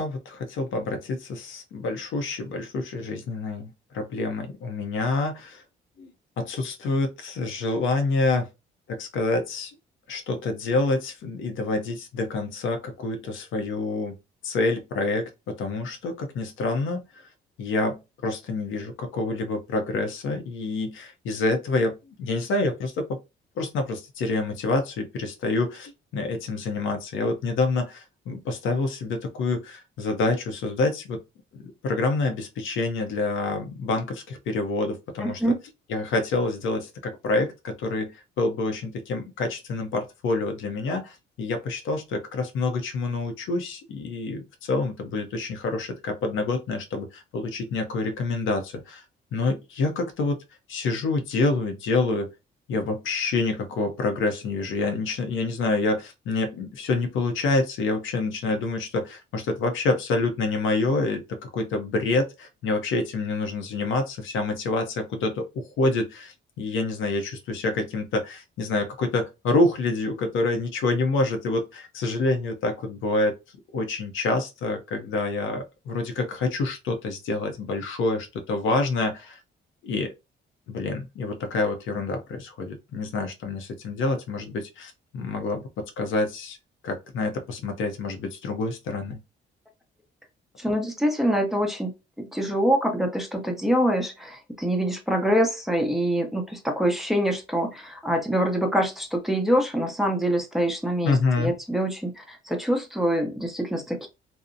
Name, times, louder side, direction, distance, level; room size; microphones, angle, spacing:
voice 1, 0.0-5.6 6.0-6.1 6.4-8.5 8.9-9.7 10.1-14.2 14.4-17.0 17.6-23.2 23.6-31.2 31.5-35.4 35.9-49.0 49.3-50.4 50.7-52.3 52.7-73.3 73.7-79.4 79.8-80.1 80.7-86.6 86.8-89.2 101.0-101.5, left 3 dB, 80° left, 0.6 m, -27 dB
voice 2, 35.2-35.6 90.6-91.9 92.2-104.1, equal, ahead, 0.7 m, -25 dB
2.7 x 2.0 x 2.5 m
cardioid pair, 90°, 20 cm